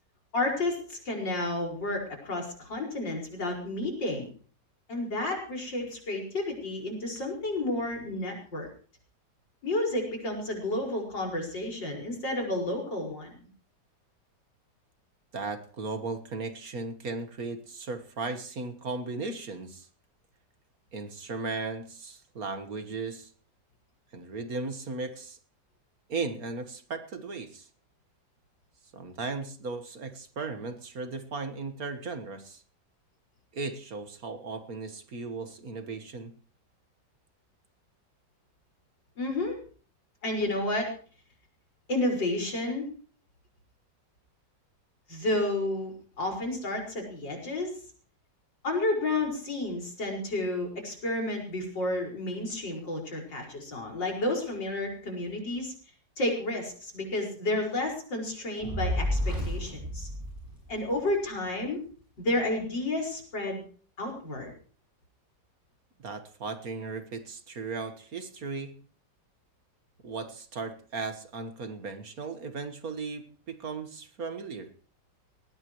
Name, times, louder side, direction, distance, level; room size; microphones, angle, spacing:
voice 1, 0.3-4.3 4.9-8.7 9.6-13.4 39.2-39.6 40.2-40.9 41.9-42.9 45.1-47.8 48.6-55.7 56.2-60.1 60.7-61.8 62.2-63.6 64.0-64.5, left 2 dB, 75° left, 6.0 m, -31 dB
voice 2, 15.3-19.9 20.9-23.3 24.1-25.4 26.1-27.7 28.9-32.6 33.5-36.4 66.0-68.8 70.0-74.7, right 3 dB, 55° right, 1.9 m, -36 dB
Fire, 58.6-61.1, equal, 10° right, 8.1 m, -31 dB
19.5 x 18.5 x 3.1 m
omnidirectional pair, 2.0 m